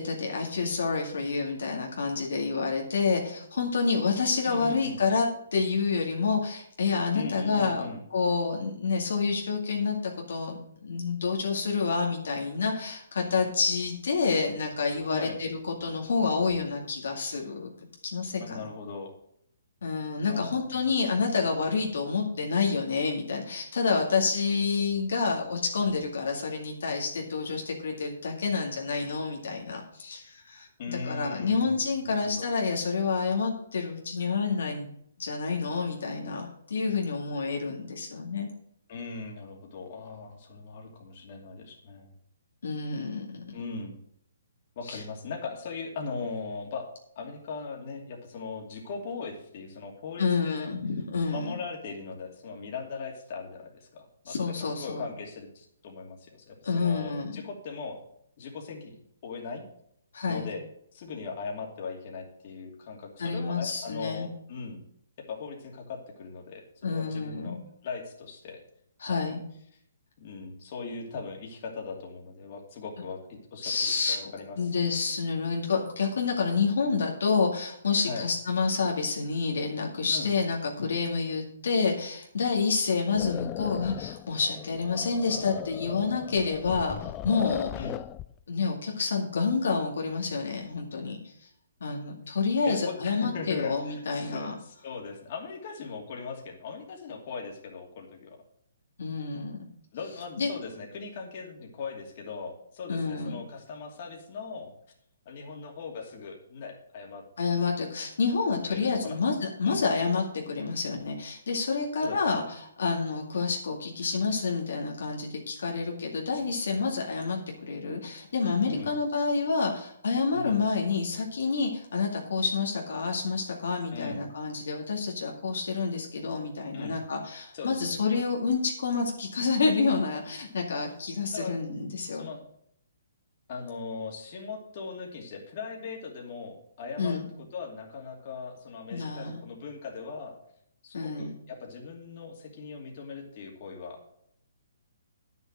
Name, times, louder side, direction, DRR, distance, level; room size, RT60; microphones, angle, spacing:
voice 1, 0.0-17.7 18.0-18.7 19.8-34.9 35.2-38.5 42.6-43.4 44.9-45.0 50.2-51.6 54.3-55.0 56.6-57.4 60.1-60.5 63.2-64.3 66.8-67.6 69.0-69.4 73.6-74.2 74.6-87.7 88.5-91.5 91.8-94.5 99.0-99.6 100.4-100.5 102.9-103.4 107.4-132.2 137.0-137.3 138.9-139.4 140.9-141.3, left 4 dB, 75° left, 0 dB, 2.2 m, -28 dB
voice 2, 4.4-5.0 7.1-8.0 15.1-15.4 18.4-19.1 20.3-20.8 30.8-31.8 32.0-32.5 38.9-42.1 43.5-43.9 44.8-46.9 47.2-50.7 51.3-58.0 58.4-59.6 60.3-60.6 60.9-64.8 65.3-68.6 69.1-69.2 70.2-74.7 78.1-78.2 80.1-80.3 87.8-87.9 92.6-98.4 99.9-104.7 105.3-107.2 108.7-109.2 109.6-109.8 112.0-112.4 118.7-118.9 120.3-120.6 123.9-124.2 126.7-127.0 127.5-127.9 131.3-131.6 132.1-132.4 133.5-137.2 137.5-140.4 140.8-144.0, left 4 dB, 45° left, 1 dB, 2.6 m, -39 dB
sound 1, 83.1-88.3, left 14 dB, 20° left, 0.4 m, -38 dB
9.9 x 6.9 x 6.2 m, 0.70 s
hypercardioid pair, 150°, 0 cm